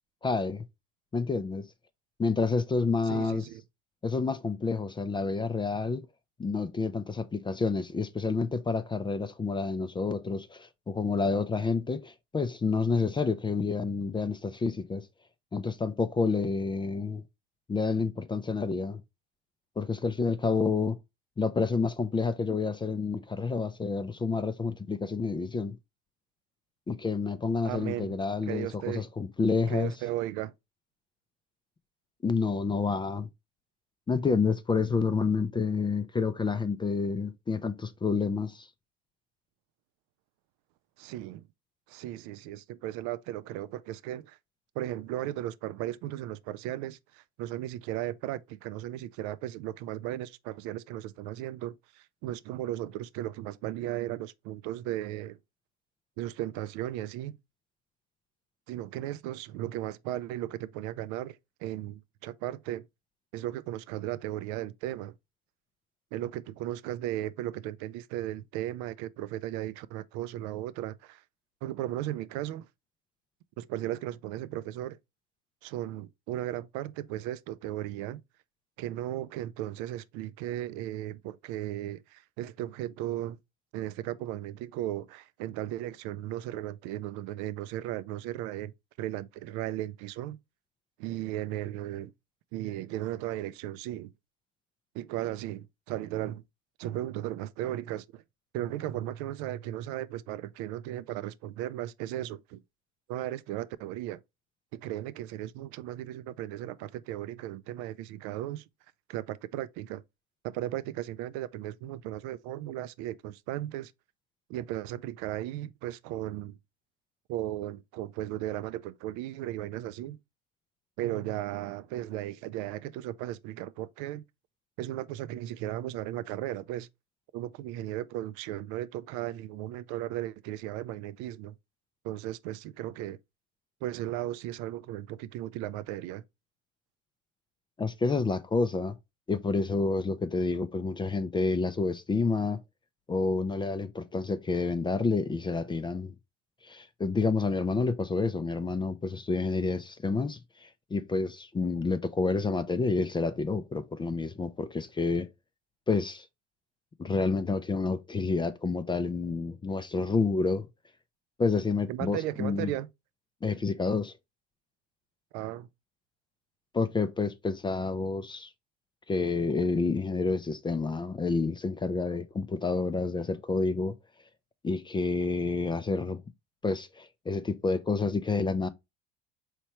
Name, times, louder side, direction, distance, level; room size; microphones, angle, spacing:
voice 1, 0.2-0.6 1.1-1.7 2.2-3.4 4.0-6.0 6.4-15.1 15.5-17.2 17.7-19.0 19.8-21.0 21.4-25.8 26.9-29.9 32.2-33.3 34.1-38.7 137.8-138.9 139.3-142.6 143.1-146.1 146.6-155.3 155.9-156.3 157.0-160.7 161.4-162.7 163.4-164.1 166.7-168.5 169.1-174.0 174.6-176.2 176.6-178.7, left 4 dB, 15° left, 0.4 m, -29 dB
voice 2, 3.1-3.6 27.6-28.1 28.4-29.1 29.7-30.5 41.0-41.4 41.9-44.4 44.8-55.4 56.2-57.4 58.7-62.9 63.3-65.1 66.1-71.2 71.6-72.7 73.6-75.0 75.6-78.2 78.8-83.4 83.7-88.7 89.0-90.4 91.0-92.1 92.5-94.1 94.9-96.4 96.8-98.2 98.5-102.6 103.1-104.2 104.7-108.6 109.1-110.0 110.4-113.9 114.5-116.6 117.3-120.2 121.0-124.2 124.8-126.9 127.3-131.5 132.0-133.2 133.8-136.2 161.9-162.9 165.3-165.7, right 13 dB, 65° right, 0.5 m, -36 dB
4.4 x 3.2 x 2.9 m
supercardioid pair, 90°, 32 cm